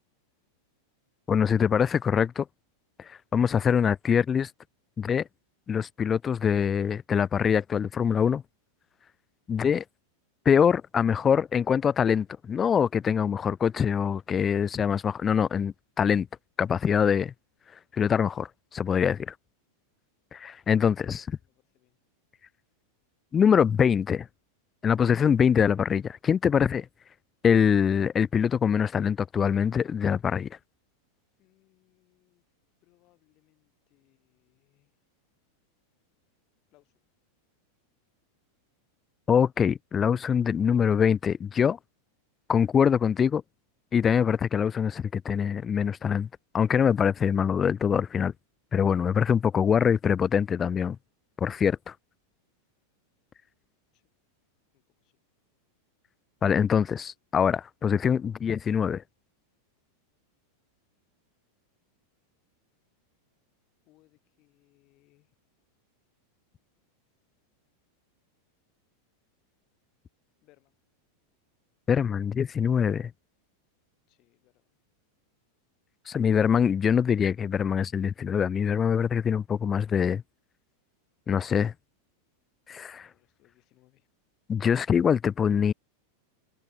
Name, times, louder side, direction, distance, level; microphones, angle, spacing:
voice 1, 1.3-2.5 3.1-4.5 5.0-5.2 5.7-8.4 9.5-9.8 10.5-16.3 16.6-17.3 17.9-19.3 20.3-21.2 23.3-24.3 24.8-26.9 27.4-30.5 39.3-41.8 42.5-43.4 43.9-46.3 46.5-48.3 48.7-51.0 51.4-51.9 56.4-59.0 71.9-73.1 76.1-80.2 81.3-81.7 82.7-83.0 84.5-85.7, left 7 dB, 20° left, 0.4 m, -24 dB
voice 2, 21.4-22.0 31.4-32.4 32.8-35.0 36.7-37.1 53.9-54.1 54.7-55.2 63.9-65.4 70.4-70.8 74.1-74.7 82.7-84.1, left 20 dB, 40° left, 3.9 m, -67 dB
figure-of-eight pair, 90°, 0 cm